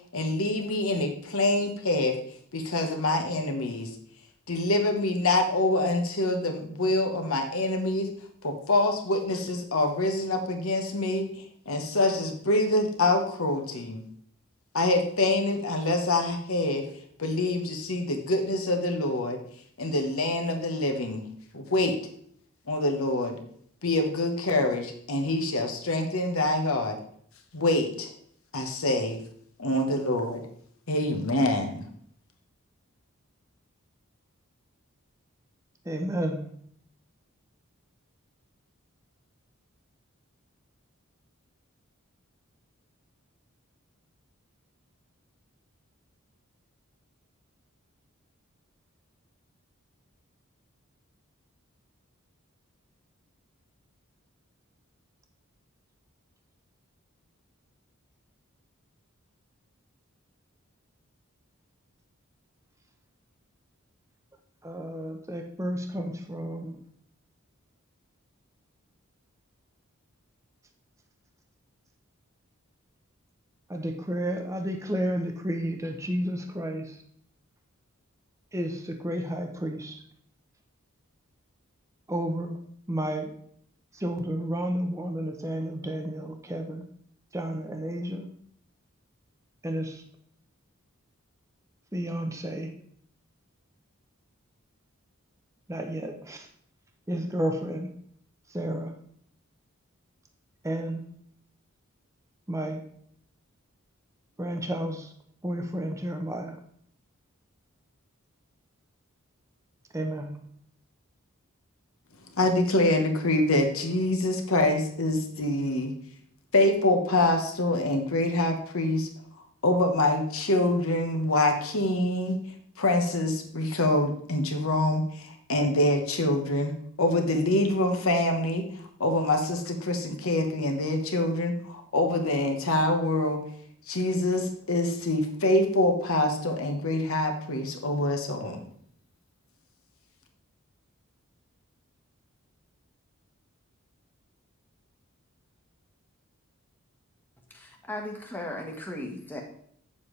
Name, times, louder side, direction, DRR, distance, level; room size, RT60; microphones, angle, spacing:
voice 1, 0.1-2.2 2.5-3.9 4.5-8.1 8.4-11.3 11.7-14.0 14.7-16.8 17.2-19.4 19.8-21.3 21.5-22.0 22.7-23.4 23.8-27.0 27.5-28.1 28.5-29.2 29.6-30.4 30.9-31.8 112.4-115.9 116.5-119.1 119.6-122.4 122.8-126.7 127.0-128.7 129.0-133.4 133.9-138.6, left 2 dB, 75° left, 4 dB, 1.3 m, -25 dB
voice 2, 35.8-36.5 64.6-66.8 73.7-77.0 78.5-80.0 82.1-82.6 82.9-83.3 83.9-86.8 87.3-88.3 89.6-90.0 91.9-92.7 95.7-96.5 97.1-97.9 98.5-99.0 100.6-101.1 102.5-102.8 104.4-105.1 105.4-106.6 109.9-110.4, right 1 dB, 15° right, 5 dB, 0.8 m, -31 dB
voice 3, 147.6-149.4, left 1 dB, 10° left, 1 dB, 1.2 m, -36 dB
9.2 x 7.1 x 3.3 m, 0.64 s
head